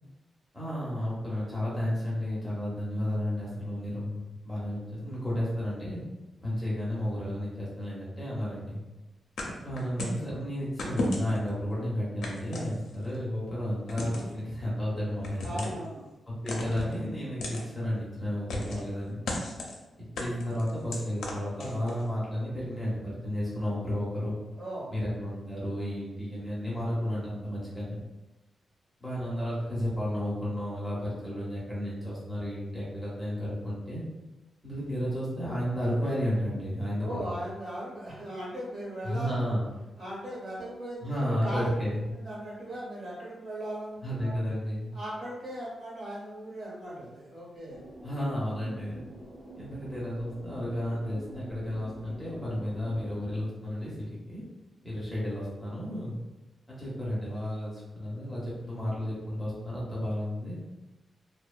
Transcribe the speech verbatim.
ఆ! ఓకే అండి. చాలా థాంక్స్ అండి. చాలా ధన్యవాదాలండి అసలు మీరు బానే హెల్ప్ చేసారు. నేను కొట్టేస్తానండి. నేను చేయగానే మొగురాలుగానే ఇచ్చేస్తానులెండి అంటే అన్నారండి. ఆ! సరే నేనిచ్చేసానండి. నా డబ్బులు కూడా నేను కట్టానండి. సరే రూపాయో ఎంత ఇట్లకి ఎంత అవుద్దండి మహా అయితే. ఓకే కదా! అని నేనింక ఇచ్చేసానండి. ఇచ్చినా ఓకే పర్లేదని. ఇచ్చేసిన తర్వాత కొద్దిసేపటి తర్వాత అలా మాటలన్నీ పెరిగినాయండి. పరిచయం చేసుకున్నాం ఒకరు ఒకరు. మీరెక్కడుంటారు? ఏంటి? అని అన్నీ మాట్లాడుకున్నామండి అంతా మంచిగానే. బానే ఉంది. తర్వాత కాసేపు అలా నవ్వుకున్నాం. అలా పరిచయాల గురించి ఎక్కడి నుంచి వస్తున్నారు? ఏంటి? ఎక్కడికెళ్తున్నాం? అని కనుక్కుంటే ఇంతకి తీరా చూస్తే ఆయనది అరకు వ్యాలీ అంటండి. ఆయనది ఓహ్! కూడా. ఆయనది అరకు అంటే మీరు వెళ్ళాలి ఆ! అంటే వెతకపోయింది ఆ! అక్కడికే. కాలిపోయిందన్నట్టుగా మీరెక్కడికి అదే వెళ్ళాలనుకున్నారో కదండీ! అక్కడికే అన్నమాట ఆయన ఊరే అనమాట అది. ఓకే. ఆ! అవునండి. ఇంతకి తీరా చూస్తే అరగా అని తెలిసింది. ఎక్కడికెళ్ళి వస్తున్నానంటే పని మీద వేరే ఊరెళ్ళొస్తున్నానండి సిటీకి. వేరే స్టేట్ ఎళ్ళొస్తున్నాను అని చెప్పారండి. అలా చెప్పాను కదా! అలా చెప్తూ మాటలు చెప్పుకుంటూ వస్తున్నారు. అంతా బానే ఉంది.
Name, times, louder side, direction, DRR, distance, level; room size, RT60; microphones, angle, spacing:
voice 1, 0.5-4.2 4.4-6.0 6.4-8.8 9.6-15.7 16.3-19.2 20.0-24.4 24.9-28.0 29.0-34.0 34.6-37.3 39.0-39.6 41.0-42.1 44.0-44.9 48.0-49.0 49.5-54.4 54.8-56.2 56.7-60.6, equal, 10° left, -8 dB, 0.6 m, -32 dB
sound 1, 9.4-10.2 10.8-11.5 12.2-13.2 13.9-14.4 15.2-15.9 16.5-17.0 17.4-17.7 18.5-18.9 19.3-19.8 20.2-22.0, left 2 dB, 80° left, 0.4 m, -35 dB
voice 2, 15.4-16.0 24.5-24.9 37.0-39.6 40.0-41.7 42.1-44.3 44.9-47.8, right 1 dB, 45° right, -6 dB, 1.0 m, -38 dB
sound 2, 47.7-53.4, right 1 dB, 90° right, 0.7 m, -46 dB
2.6 x 2.0 x 2.2 m, 1.1 s
wide cardioid pair, 145°, 0 cm